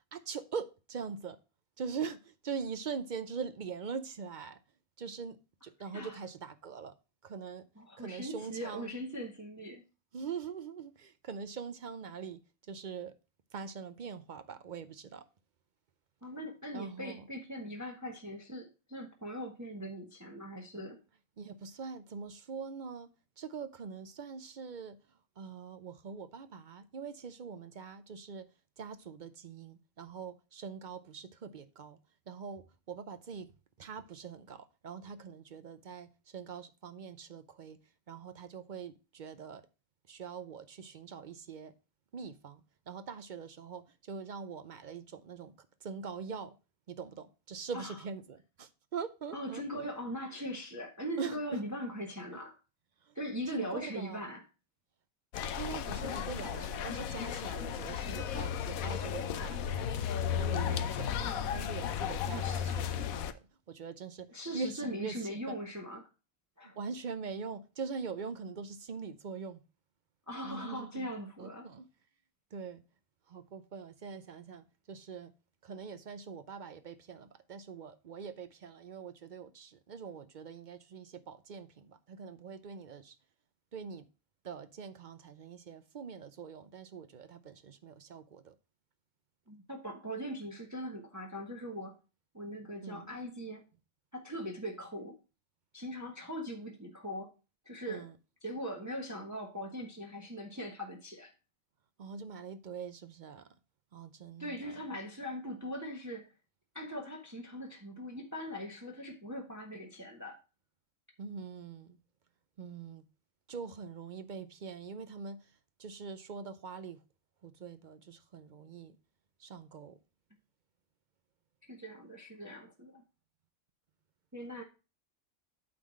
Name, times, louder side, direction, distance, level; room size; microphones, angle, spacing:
voice 1, 0.1-1.4 1.8-4.6 5.0-5.4 5.6-6.9 7.2-7.6 8.0-8.9 10.1-12.4 12.7-13.1 13.5-15.2 16.7-17.2 21.4-23.1 23.4-25.0 25.4-28.5 28.8-32.0 32.3-33.5 33.8-37.8 38.1-39.6 40.1-41.7 42.1-42.6 42.9-45.5 45.8-46.6 46.9-49.9 51.2-51.4 53.0-53.2 53.5-54.2 55.6-59.9 60.4-63.3 63.7-64.3 64.5-65.6 66.8-69.6 70.4-71.1 71.4-71.9 72.5-72.8 73.3-75.3 75.6-83.2 83.7-84.0 84.4-88.6 92.8-93.1 97.9-98.1 102.0-103.5 103.9-104.8 111.2-112.0 112.6-113.1 113.5-115.4 115.8-117.0 117.4-119.0 119.4-120.0, right 5 dB, 50° right, 0.5 m, -43 dB
voice 2, 7.8-9.8 16.2-21.0 47.7-48.0 49.3-52.6 53.1-54.4 61.2-61.7 62.3-62.6 64.3-66.1 66.6-66.8 70.3-71.7 89.5-92.0 92.3-93.6 94.1-95.2 95.7-97.3 97.6-98.1 98.4-101.3 104.4-106.3 106.7-110.4 121.7-123.0 124.3-124.6, equal, 15° right, 1.1 m, -41 dB
sound 1, 55.3-63.3, left 8 dB, 85° left, 1.1 m, -34 dB
8.5 x 3.9 x 6.1 m
omnidirectional pair, 1.4 m